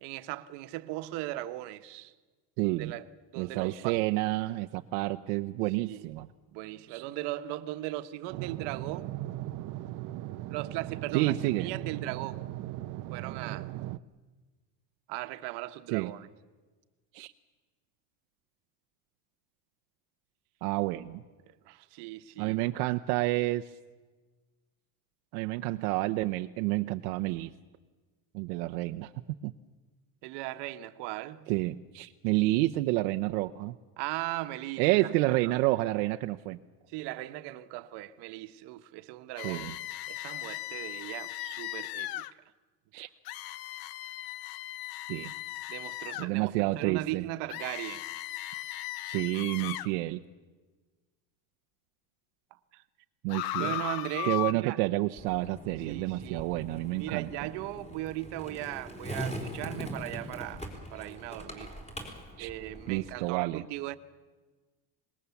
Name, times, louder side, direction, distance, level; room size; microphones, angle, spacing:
voice 1, 0.0-2.1 2.6-3.0 3.3-4.0 5.8-6.1 6.5-9.1 10.5-12.4 13.1-13.7 15.1-16.3 21.5-22.8 30.2-31.5 34.0-35.0 35.4-35.5 36.9-39.7 40.1-42.2 45.7-48.0 52.7-52.8 53.6-54.8 55.8-56.4 57.0-60.6 60.9-61.7 62.4-64.0, right 16 dB, 65° right, 1.3 m, -38 dB
voice 2, 2.6-2.9 3.4-6.3 6.9-7.0 11.1-11.7 15.9-16.1 17.1-17.3 20.6-21.2 22.4-23.7 25.3-27.5 28.3-29.1 29.4-29.5 31.5-33.7 34.8-36.6 39.4-39.7 42.9-43.1 45.1-45.3 46.2-47.2 49.0-50.2 53.2-53.8 54.2-57.3 62.4-62.5 62.9-63.6, right 19 dB, 85° right, 0.8 m, -29 dB
sound 1, 8.3-14.0, right 15 dB, 45° right, 0.7 m, -38 dB
sound 2, 39.4-42.3 43.3-46.3 47.5-49.9 53.3-54.5, left 15 dB, 55° left, 0.7 m, -37 dB
Skateboard, 55.2-63.2, right 1 dB, 15° left, 4.3 m, -42 dB
26.0 x 20.5 x 7.1 m
cardioid pair, 145°, 44 cm